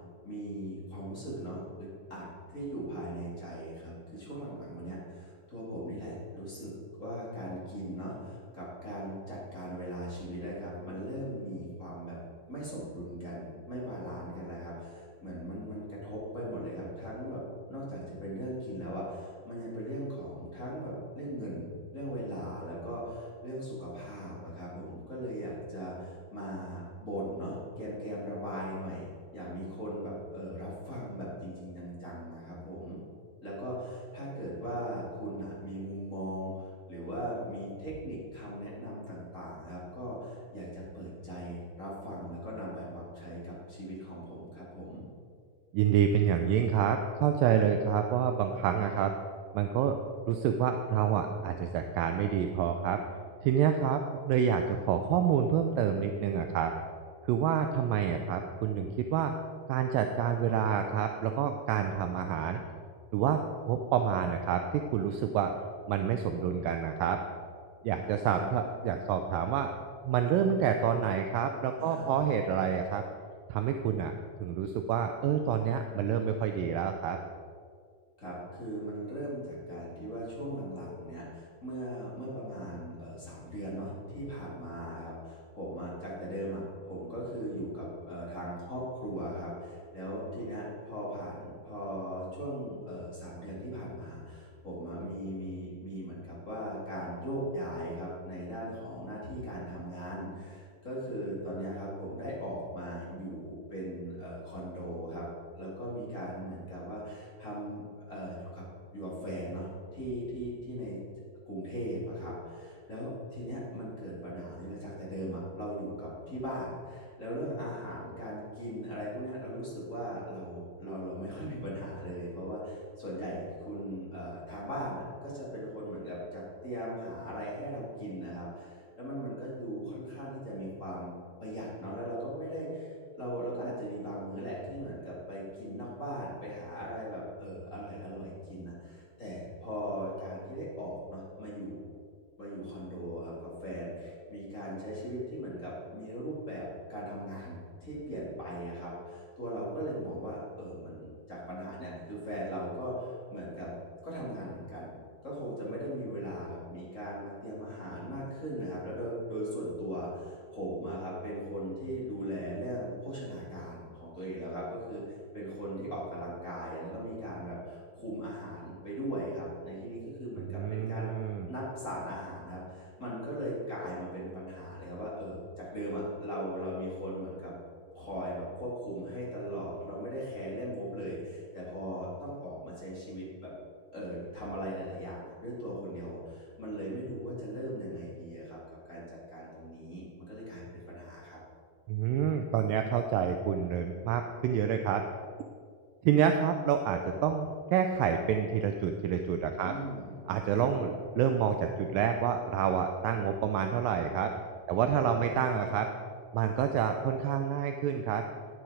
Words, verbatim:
มีความรู้สึกเนาะอึดอัดที่อยู่ภายในใจครับคือช่วงหลังๆมาเนี้ยตัวผมนี่แหละรู้สึกว่าการกินเนาะกับการจัดการเวลาชีวิตนะครับมันเริ่มมีความแบบไม่สมดุลกันไม่บาลานซ์กันนะครับเหมือนมันมันกระทบไปหมดเลยครับทั้งแบบนอกจากจะเป็นเรื่องกินแล้วอะมันยังเป็นเรื่องของทั้งแบบเรื่องเงินเรื่องเวลาแล้วก็เรื่องสุขภาพนะครับผมก็เลยอยากจะมาบ่นเนาะแกมๆระบายหน่อยอยากมีคนแบบเออรับฟังแบบจริงๆจังๆนะครับผมแล้วก็ถ้าเกิดว่าคุณนะมีมุมมองหรือว่ามีเทคนิคคำแนะนำต่างๆครับก็อยากจะเปิดใจรับฟังแล้วก็นำไปปรับใช้กับชีวิตของผมครับผมยินดีเป็นอย่างยิ่งครับเข้าใจเลยครับว่าบางครั้งนะครับมันก็รู้สึกว่าเราอะอาจจะจัดการไม่ดีพอครับทีเนี้ยครับเลยอยากจะขอข้อมูลเพิ่มเติมนิดนึงอะครับคือว่าทำไมอะครับคุณถึงคิดว่าการจัดการเวลาครับแล้วก็การทำอาหารหรือว่างบประมาณนะครับที่คุณรู้สึกว่ามันไม่สมดุลกันนะครับอยากจะสอบอยากสอบถามว่ามันเริ่มตั้งแต่ตอนไหนครับแล้วก็เพราะเหตุอะไรอะครับทำให้คุณอะถึงรู้สึกว่าเออตอนเนี้ยมันเริ่มไม่ค่อยดีแล้วครับครับคือมันเริ่มจากการที่ว่าช่วงหลังๆเนี่ยเมื่อเมื่อประมาณเอ่อสามเดือนเนาะที่ผ่านมาครับผมอะจากแต่เดิมอะผมก็คืออยู่กับเอ่อทางครอบครัวครับแล้วทีเนี้ยพอผ่านพอช่วงเอ่อสามเดือนที่ผ่านมาผมอะมีมีมีเหมือนกับว่าการโยกย้ายครับในด้านของหน้าที่การทำงานก็คือตอนเนี้ยครับผมได้ออกมาอยู่เป็นเอ่อคอนโดครับแล้วก็มีการเหมือนกับว่าทำเอ่ออยู่กับอยู่กับแฟนเนาะที่ที่ที่ในกรุงเทพอะครับแล้วทีเนี้ยมันเกิดปัญหาที่มาจากแต่เดิมอะเราอยู่กับที่บ้านแล้วเรื่องอาหารการกินอะไรพวกเนี้ยเรารู้สึกว่าเราเราเราไม่ค่อยมีปัญหาเลยเพราะว่าส่วนใหญ่คุณเอ่อทางบ้านอะก็จะเป็นคนเหมือนกับจัดเตรียมหาอะไรให้เรากินน่ะครับแล้วมันมันก็ดูค่อนข้างที่จะมีความประหยัดเนาะแล้วเราก็ไม่ได้เราเราก็อาจจะมีบางมื้อแหละที่เหมือนกับไปกินนอกบ้านไปหาอะไรแบบเอ่ออร่อยๆกินน่ะแต่พอการที่ได้ออกเนาะมาอยู่มาอยู่คอนโดอะครับกับแฟนมีการใช้ชีวิตที่เหมือนกับมีรูปแบบการทำงานที่เปลี่ยนไปอะครับตัวเราก็เลยมองว่าเออมันจากปัญหาเนี่ยคือแฟนเราก็เหมือนกับก็ทำงานเหมือนกันก็คงจะไม่ได้มีเวลาแบบมีการมาเตรียมอาหารมากขึ้นนะครับแล้วโดยโดยส่วนตัวผมอะครับเป็นคนที่ดูแลเรื่องโภชนาการของตัวเองแล้วครับก็คือเป็นคนที่ออกกำลังกายแล้วก็มีการแบบคุมอาหารไปด้วยครับในที่นี้ก็คือเหมือนกับอืเป็นการนับม สารอาหารครับมันก็เลยกลายมาเป็นปัญหาเลยครับว่าเออจากเดิมอะเราเรามีคนเหมือนกับคอยแบบควบคุมให้ตลอดเราไม่ได้แคร์เรื่องงบเลยแต่พอต้องออกมาใช้ชีวิตแบบเอ่อทำอะไรหลายๆอย่างด้วยตัวคนเดียวมันเลยไม่รู้ว่าจะเริ่มยังไงดีอะครับกับการจัดการตรงนี้มันก็เลยกลายเป็นปัญหาครับอืมตอนเนี้ยเข้าใจคุณเลยมากขึ้นเยอะเลยครับทีเนี้ยครับเราอาจจะต้องแก้ไขเป็นทีละจุดทีละจุดอะครับอืมอาจจะต้องเริ่มมองจากจุดแรกว่าเราอะตั้งงบประมาณเท่าไหร่ครับแต่ว่าถ้าเราไม่ตั้งอะครับมันก็จะค่อนข้างง่ายขึ้นครับ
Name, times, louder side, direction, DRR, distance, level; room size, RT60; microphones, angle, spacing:
voice 1, 0.2-1.6 2.1-6.7 7.0-12.2 12.5-17.4 17.7-33.0 33.4-45.0 68.3-68.4 71.8-72.2 78.2-105.3 105.5-107.8 108.1-108.6 108.9-111.0 111.5-131.1 131.4-142.0 142.4-153.7 154.0-154.9 155.2-171.1 171.5-177.5 177.9-183.5 183.9-188.6 188.9-189.0 189.3-191.4 199.6-200.1 200.5-200.7 204.7-205.6, equal, 25° left, -7 dB, 2.4 m, -39 dB
voice 2, 45.7-49.1 49.5-50.0 50.3-53.0 53.4-56.7 57.2-59.3 59.7-62.6 63.1-63.4 63.7-65.5 65.9-67.2 67.8-69.7 70.0-73.0 73.5-74.1 74.4-77.2 170.4-171.5 191.9-195.1 196.0-199.7 200.3-204.3 204.7-205.9 206.3-208.3, right 8 dB, 80° right, 6 dB, 2.1 m, -28 dB
11.0 x 7.6 x 4.9 m, 2.1 s
omnidirectional pair, 4.2 m